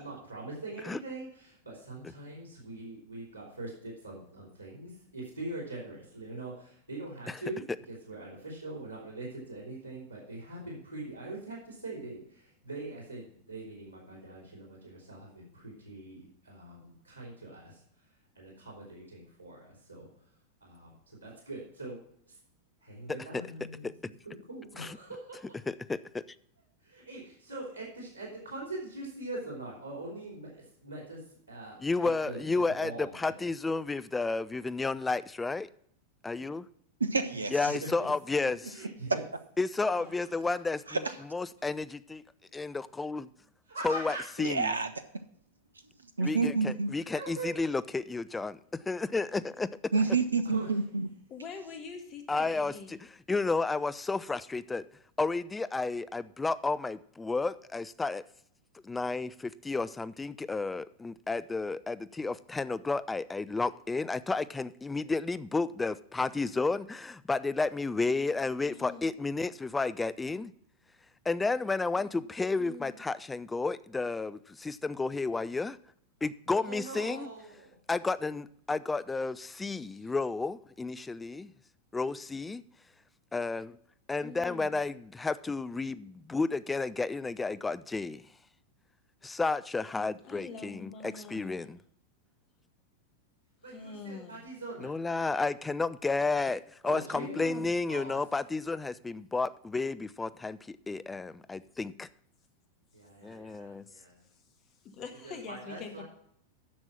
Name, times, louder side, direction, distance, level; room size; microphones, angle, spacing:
voice 1, 0.0-17.8 18.4-20.1 20.6-22.0 22.3-22.4 22.8-25.4 26.8-31.8 32.2-32.4 32.8-33.1 37.6-37.7 38.0-38.1 38.7-39.2 40.4-40.5 43.7-44.3 47.1-47.5 50.0-50.1 50.4-50.8 76.6-77.8 93.6-95.0 96.8-98.2 102.9-104.2 105.2-106.0, right 2 dB, 90° left, 3.7 m, -43 dB
voice 2, 23.1-23.4 23.8-23.9 24.8-25.0 25.7-26.2 31.8-35.7 36.2-36.7 37.5-38.9 39.6-40.8 41.3-42.2 42.5-43.3 43.8-44.7 46.2-49.7 52.3-54.9 55.2-58.2 58.8-70.5 71.3-75.8 76.2-77.3 77.9-81.5 81.9-82.6 83.3-83.8 84.1-88.2 89.2-91.8 94.8-102.1 103.2-103.8, left 3 dB, 10° left, 0.4 m, -32 dB
voice 3, 37.0-37.8 39.1-39.2 40.9-41.0 44.4-44.9 46.2-46.9 49.9-51.1, right 4 dB, 75° right, 0.6 m, -28 dB
voice 4, 51.3-53.0 68.7-69.1 72.6-73.0 79.7-80.1 84.2-84.8 90.2-91.7 93.7-94.4 97.1-97.7 104.8-106.0, left 5 dB, 35° left, 1.7 m, -44 dB
10.5 x 6.2 x 5.7 m
figure-of-eight pair, 90°, 0 cm